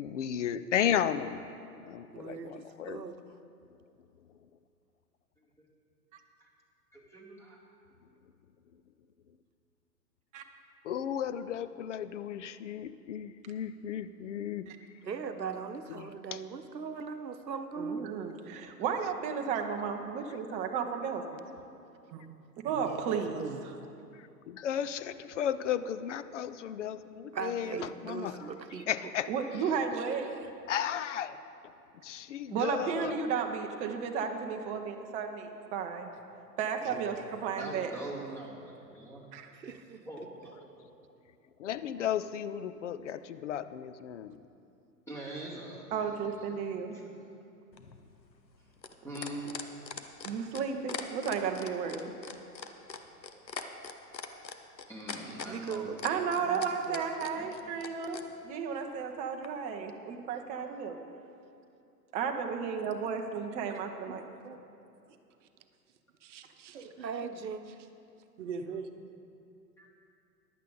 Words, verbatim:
weird. Damn. Weird as fuck. Ooh, I do not feel like doing shit. Everybody on this holiday, what's going on? Something going on? Why your feelings hurt, Mama? What you was talking about? Come from Dallas. Oh, please. God, shut the fuck up, because my folks from Belgium. I hate those little people. What, you hate what? Ah, she well, does. Apparently you don't, bitch, because you've been talking to me for a minute, so it's fine. Find something else to complain back. Let me go see who the fuck got you blocked in this room. Oh, Justin Dale. Mm. You sleeping? What time you got to be at work? I know, that's why I said, hey, Stream. You hear what I said? I told you, hey, when you first came to him. I remember hearing your voice when you came off the mic. Hi, Jen. You did good.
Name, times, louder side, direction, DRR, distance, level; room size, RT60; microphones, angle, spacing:
voice 1, 0.0-1.4 1.8-3.0 10.8-14.7 15.9-16.4 24.1-28.5 28.9-29.6 30.7-31.4 31.6-31.7 32.0-33.2 41.6-44.4, left 9 dB, 50° left, 13 dB, 0.5 m, -34 dB
voice 2, 2.1-3.2 15.0-18.1 22.8-23.0 23.4-23.8 27.3-28.9 39.5-40.0 55.5-56.0 56.4-57.0 67.0-67.6, right 6 dB, 80° right, 8 dB, 0.9 m, -39 dB
voice 3, 6.9-7.6 36.9-37.0 37.6-39.2 40.1-41.0 45.1-47.2 49.0-49.5 54.9-56.0 57.4-57.5 69.8-69.9, right 2 dB, 5° left, -3 dB, 2.1 m, -43 dB
voice 4, 17.8-21.4 22.1-22.3 22.6-23.4 29.3-30.4 32.5-36.1 36.6-37.9 39.3-39.5 45.9-47.0 50.2-52.0 56.0-61.0 62.1-64.2, right 6 dB, 15° right, 4 dB, 0.6 m, -33 dB
sound 1, 47.7-58.3 59.4-59.5, left 6 dB, 85° left, 1.0 m, -41 dB
voice 5, 65.1-65.5 66.2-67.3 67.7-67.8 68.4-68.9, right 5 dB, 45° right, 7 dB, 1.0 m, -43 dB
15.0 x 11.0 x 3.8 m, 2.6 s
figure-of-eight pair, 110°, 50 cm